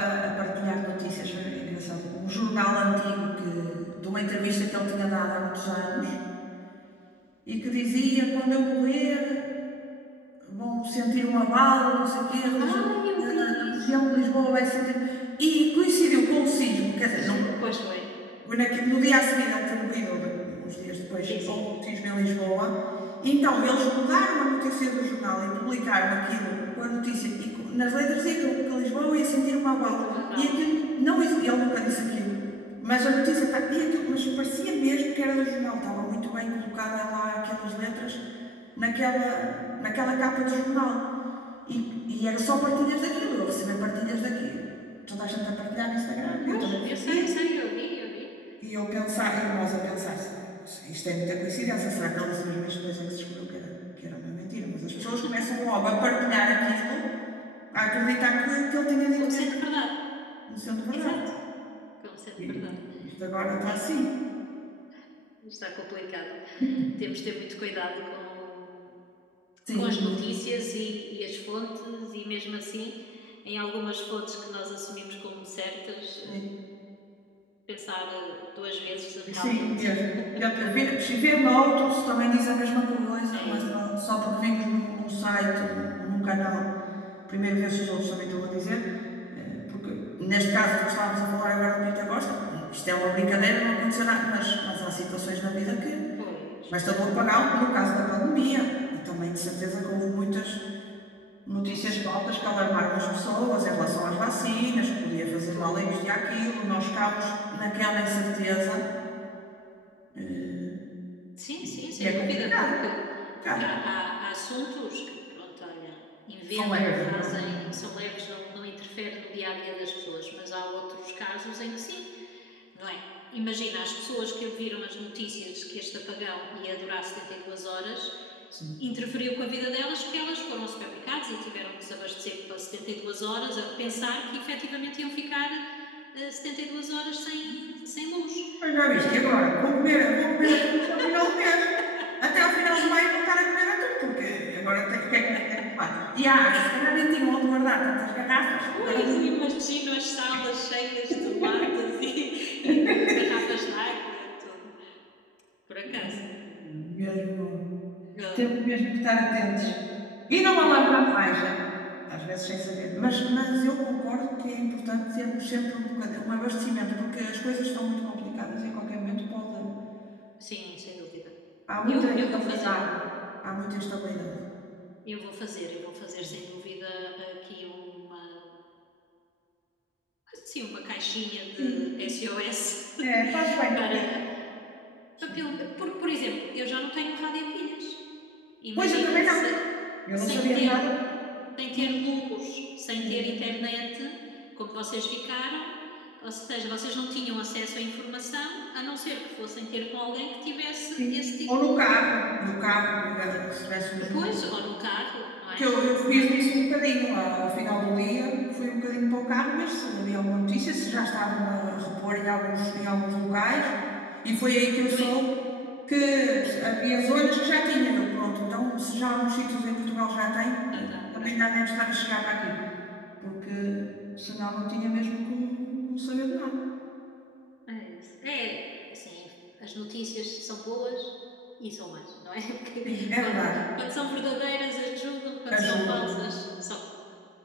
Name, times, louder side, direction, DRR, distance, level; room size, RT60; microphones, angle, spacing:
voice 1, 0.0-6.2 7.5-9.6 10.4-12.9 13.2-17.4 18.4-22.8 23.2-30.1 30.4-32.4 32.8-38.2 38.8-41.0 41.7-44.6 45.1-46.8 47.0-47.3 48.6-50.4 50.7-53.7 54.0-57.1 57.7-59.5 60.5-61.2 62.4-62.6 63.0-64.1 66.6-66.9 69.7-70.2 76.2-76.4 79.3-80.1 80.4-86.7 87.3-88.8 89.3-96.0 96.7-100.6 101.5-108.9 110.1-110.8 111.6-112.8 113.4-113.7 116.5-117.7 128.5-128.8 133.9-134.1 137.4-137.6 138.6-141.7 142.2-145.5 145.7-149.4 151.2-151.7 152.6-153.5 155.8-156.1 156.6-157.7 158.4-159.8 160.3-161.6 162.1-169.7 171.7-173.0 173.4-174.4 176.2-176.3 181.6-181.8 183.0-184.0 185.3-185.4 188.8-189.4 190.1-190.9 191.7-191.9 193.0-193.2 201.0-201.2 201.5-204.3 205.6-213.7 214.2-215.2 215.9-222.6 223.2-223.9 224.2-226.6 232.8-233.5 235.5-236.1, equal, 15° left, -7 dB, 2.1 m, -26 dB
voice 2, 12.4-13.9 16.0-16.1 17.2-18.1 21.3-21.6 29.8-30.5 46.5-48.6 54.9-55.5 59.2-59.9 60.9-61.2 62.0-63.2 63.6-63.8 64.9-65.1 65.4-68.9 69.7-76.5 77.7-79.9 83.3-83.8 96.2-97.1 101.6-102.0 105.5-105.9 111.4-123.0 123.3-128.4 128.8-139.2 140.4-141.5 141.9-142.1 142.7-142.9 146.5-146.7 148.7-155.0 155.7-156.2 158.1-158.5 159.6-159.7 160.6-161.0 170.4-171.1 171.8-172.7 175.0-178.5 180.3-184.5 185.2-188.0 188.6-189.5 190.2-190.9 191.6-201.8 204.0-205.6 206.1-206.6 214.9-215.1 216.4-216.5 218.6-218.7 220.7-221.3 227.7-229.3 229.6-231.1 231.6-236.8, left 2 dB, 75° left, 1 dB, 0.7 m, -34 dB
15.5 x 7.8 x 2.5 m, 2.7 s
head